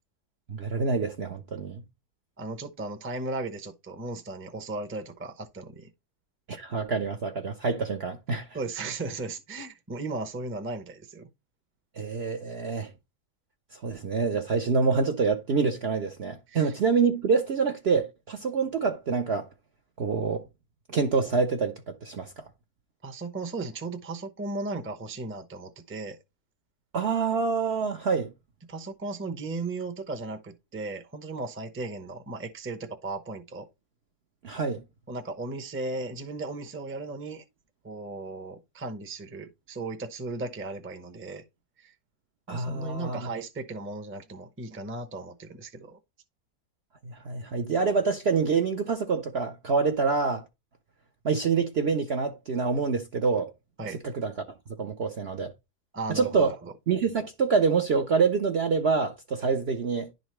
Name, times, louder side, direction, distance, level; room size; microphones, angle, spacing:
voice 1, 0.5-1.8 6.5-8.5 12.0-12.9 13.8-19.5 20.0-20.4 20.9-22.3 26.9-28.3 34.4-34.8 42.5-43.2 47.0-50.4 51.2-53.5 53.9-54.3 54.8-55.5 56.1-56.5 56.9-60.1, right 5 dB, 55° right, 0.7 m, -26 dB
voice 2, 2.4-5.9 8.5-11.3 16.5-16.7 23.0-26.2 28.7-33.7 35.1-37.4 37.8-41.4 41.8-41.9 42.5-46.0 53.8-54.0 55.9-56.7, right 3 dB, 15° right, 0.5 m, -36 dB
11.0 x 4.0 x 3.1 m
omnidirectional pair, 1.7 m